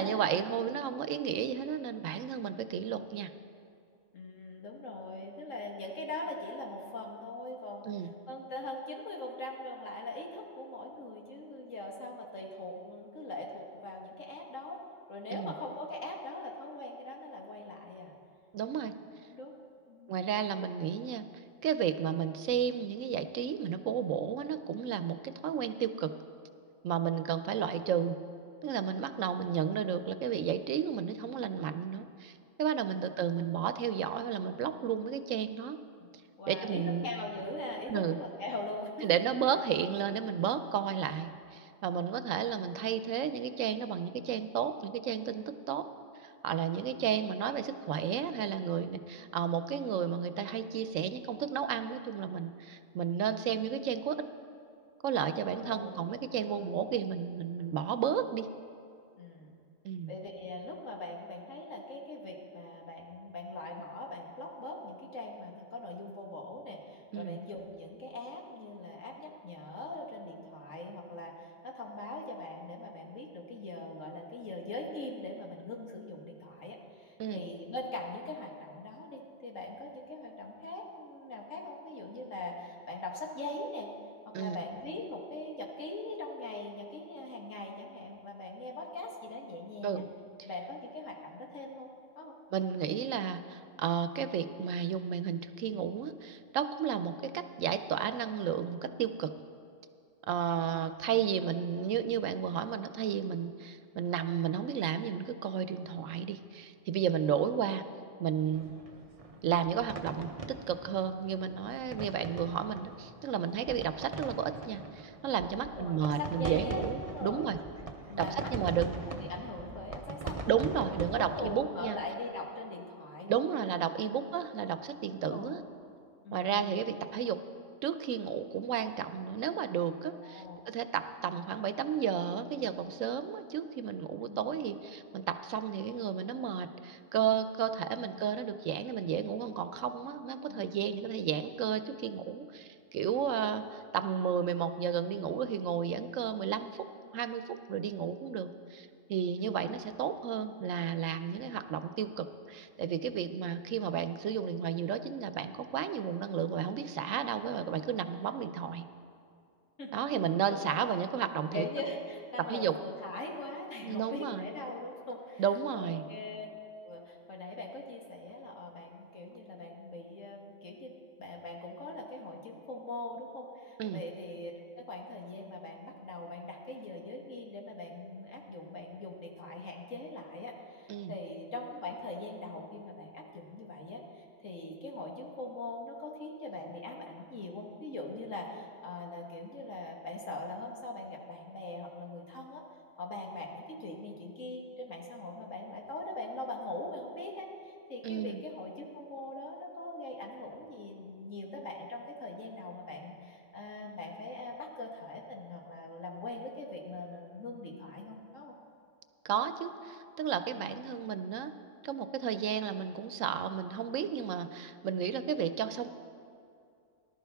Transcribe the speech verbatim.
Như vậy thôi, nó hông có ý nghĩa gì hết á, nên bản thân mình phải kỷ luật nha. Ừm, đúng rồi, tức là những cái đó là chỉ là một phần thôi, còn Ừm. hơn t hơn chín mươi phần trăm còn lại là ý thức của mỗi người chứ giờ sao mà tùy thuộc, cứ lệ thuộc vào những cái app đó, rồi nếu mà Ừm. không có cái app đó là thói quen cái đó nó lại quay lại à. Đúng rồi. Cũng đúng, ừm. Ngoài ra là mình nghĩ nha, cái việc mà mình xem những cái giải trí mà nó vô bổ á, nó cũng là một cái thói quen tiêu cực mà mình cần phải loại trừ. Tức là mình bắt đầu mình nhận ra được là cái việc giải trí của mình nó hông có lành mạnh nữa, cái bắt đầu mình từ từ mình bỏ theo dõi hoặc là mình block luôn mấy cái trang đó để cho Wow, ý thức mình cao dữ ha, ý thức ừ, rất là cao luôn. để nó bớt hiện lên để mình bớt coi lại. Và mình có thể là mình thay thế những cái trang đó bằng những cái trang tốt, những cái trang tin tức tốt, hoặc là những cái trang mà nói về sức khỏe, hay là người n ờ, một cái người mà người ta hay chia sẻ những công thức nấu ăn. Nói chung là mình mình nên xem những cái trang có ích, có lợi cho bản thân, còn mấy cái trang vô bổ kia thì mình mình mình bỏ bớt đi. Ừm, Ừm. vậy thì, à, lúc mà bạn bạn thấy là cái cái việc mà bạn bạn loại bỏ, bạn block bớt những cái trang mà có nội dung vô bổ nè, rồi Ừm. bạn dùng những cái app như là app nhắc nhở trên điện thoại, hoặc là nó thông báo cho bạn để mà bạn biết được cái giờ, gọi là, cái giờ giới nghiêm để mà mình ngưng sử dụng điện thoại á. Ừm. Thì bên cạnh những cái hoạt động đó đi, thì bạn có những cái hoạt động khác, ưm, nào khác hông? Ví dụ như là bạn đọc sách giấy nè, hoặc là Ừm. bạn viết một cái nhật ký trong ngày, nhật ký, a, hàng ngày chẳng hạn, hoặc là bạn nghe podcast gì đó nhẹ nhàng á, Ừ. thì bạn có những cái hoạt động đó thêm hông? Có hông? Mình nghĩ là, ờ, cái việc mà dùng màn hình trước khi ngủ á, đó cũng là một cái cách giải tỏa năng lượng một cách tiêu cực. Ờ, thay vì mình như như bạn vừa hỏi mình á, thay vì mình mình nằm mình hổng biết làm gì, mình cứ coi điện thoại đi, thì bây giờ mình đổi qua mình làm những cái hoạt động tích cực hơn. Như mình nói á, như bạn vừa hỏi mình á, tức là mình thấy cái việc đọc sách rất là có ích nha, nó làm cho mắt Đúng mình rồi, đọc mệt, sách mình dễ giấy, ngủ. đúng Đúng rồi, rồi, đọc mà sách mắt nhưng mà mình đừng cũng không bị ảnh hưởng bởi ánh sáng xanh. Đúng rồi, đừng có đọc Cuối e-book cùng họ nha. lại đi đọc trên điện thoại Đúng nữa. rồi, là đọc e-book á, là đọc sách điện Đúng tử á. rồi, Ngoài ra ừm. thì cái việc tập thể dục trước khi ngủ cũng quan trọng nữa, nếu mà được á, thì có Ồ. thể tập tầm khoảng bảy tám giờ á, cái giờ còn sớm á, trước khi mình ngủ buổi tối thì mình tập xong thì cái người mình nó mệt, cơ cơ thể mình cơ nó được giãn để mình dễ ngủ hơn. Còn không á, mới hông có thời gian thì có thể giãn cơ trước khi ngủ, kiểu, ơ, tầm mười mười một giờ gần đi ngủ thì ngồi giãn cơ mười lăm phút, hai mươi phút rồi đi ngủ cũng được. Thì như vậy nó sẽ tốt hơn là làm những cái hoạt động tiêu cực, tại vì cái việc mà khi mà bạn sử dụng điện thoại nhiều đó chính là bạn có quá nhiều nguồn năng lượng mà bạn hổng biết xả ở đâu, cái bạn bạn cứ nằm bạn bấm điện thoại. Đó, thì mình nên xả vào những cái hoạt động thể Kiểu như, chất, tập năng thể lượng dục. thừa thãi quá thì Ừm, hổng đúng biết rồi. để đâu, đúng hông? Đúng Ô rồi. kê, ừ, hồi nãy bạn có chia sẻ là, ờ, bạn, kiểu như là, bạn bị, ờ, kiểu như, bạn bạn cũng có là cái hội chứng FOMO, đúng hông? Ừm. Vậy thì trong cái khoảng thời gian mà bạn bắt đầu bạn đặt cái giờ giới nghiêm để mà bạn áp dụng bạn dùng điện thoại hạn chế lại á, Ừm. thì trong cái khoảng thời gian đầu khi mà bạn áp dụng như vậy á, thì cái hội chứng FOMO nó có khiến cho bạn bị ám ảnh nhiều hông? Ví dụ như là, ờ, là, kiểu như là, bạn sợ là hôm sau bạn gặp bạn bè hoặc là người thân á, họ bàn bạc những cái chuyện này chuyện kia trên mạng xã hội mà bạn lại tối đó bạn lo bạn ngủ bạn hổng biết á, thì cái việc Ừm. cái hội chứng FOMO đó nó có gây ảnh hưởng gì nhiều tới bạn trong cái thời gian đầu mà bạn, ờ, bạn phải, a, bắt cơ thể mình hoặc là làm quen với cái việc mà mà ngưng điện thoại hông? Có hông? Có chứ, tức là cái bản thân mình á, có một cái thời gian là mình cũng sợ mình hông biết nhưng mà mình nghĩ là cái việc cho xong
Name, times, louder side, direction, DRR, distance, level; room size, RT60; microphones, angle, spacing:
voice 1, 0.0-3.3 7.9-8.1 15.3-15.5 18.5-18.9 20.1-21.2 21.6-26.1 26.8-28.2 28.6-32.3 32.6-35.8 36.5-37.1 37.9-38.2 39.0-45.9 46.4-54.3 55.0-58.5 59.8-60.1 67.1-67.4 77.2-77.4 84.3-84.6 89.8-90.1 92.5-99.3 100.3-107.8 108.2-108.7 109.4-117.6 118.2-119.0 120.5-122.0 123.3-125.6 126.3-127.4 127.8-146.8 147.1-158.9 159.9-161.6 162.5-162.7 163.8-164.5 165.4-166.0 173.8-174.0 180.9-181.1 198.0-198.4 209.2-211.5 211.8-215.9, right 8 dB, 90° right, 11 dB, 1.0 m, -33 dB
voice 2, 4.1-7.8 8.3-14.8 15.1-18.1 18.8-19.0 19.3-19.5 19.9-20.2 29.1-29.5 32.9-33.3 36.0-36.1 36.4-39.1 41.0-41.1 41.9-42.1 49.2-49.3 55.3-56.1 56.3-56.8 59.2-59.6 60.1-83.9 84.3-90.0 90.4-91.9 92.2-92.3 113.3-113.5 115.6-116.8 117.1-117.5 118.1-123.7 124.0-124.3 125.1-125.6 126.2-126.8 130.2-130.6 134.2-134.4 138.0-138.2 140.5-140.8 149.4-149.6 159.8-159.9 160.5-160.7 161.5-165.4 165.7-166.5 166.8-170.9 171.2-192.6 193.0-208.5 210.5-210.8, left 2 dB, 80° left, 1 dB, 1.9 m, -42 dB
sound 1, 108.5-121.6, right 3 dB, 35° right, 0.8 m, -42 dB
19.0 x 11.5 x 3.5 m, 2.4 s
omnidirectional pair, 1.3 m